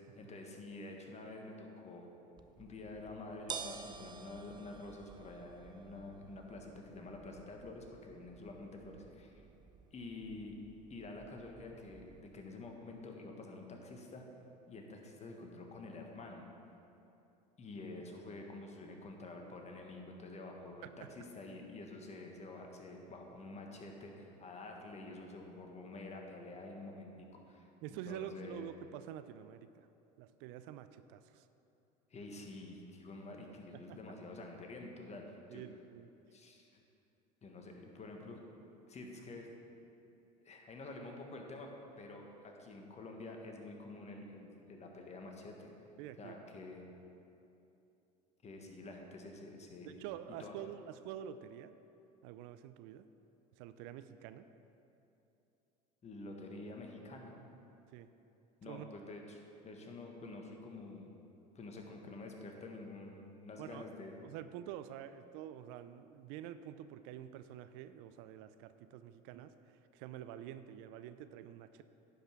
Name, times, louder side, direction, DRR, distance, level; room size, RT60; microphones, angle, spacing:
voice 1, 0.2-2.1 2.6-9.4 9.9-10.6 10.9-14.2 14.7-16.5 17.6-28.6 32.1-35.6 36.3-36.8 37.4-38.4 38.9-39.5 40.4-41.7 42.0-45.7 46.2-46.8 48.4-50.0 50.4-50.5 56.0-57.4 58.6-61.1 61.5-64.2, left 2 dB, 30° left, 2 dB, 1.6 m, -48 dB
sound 1, 2.4-12.4, right 5 dB, 20° right, 0.6 m, -52 dB
voice 2, 27.8-29.9 30.2-31.5 33.9-34.0 35.5-36.1 46.0-46.4 49.8-51.7 52.2-53.1 53.6-54.5 57.9-58.1 58.7-58.9 63.6-71.8, right 10 dB, 65° right, 12 dB, 0.5 m, -48 dB
10.0 x 5.5 x 6.0 m, 2.8 s
hypercardioid pair, 85°, 21 cm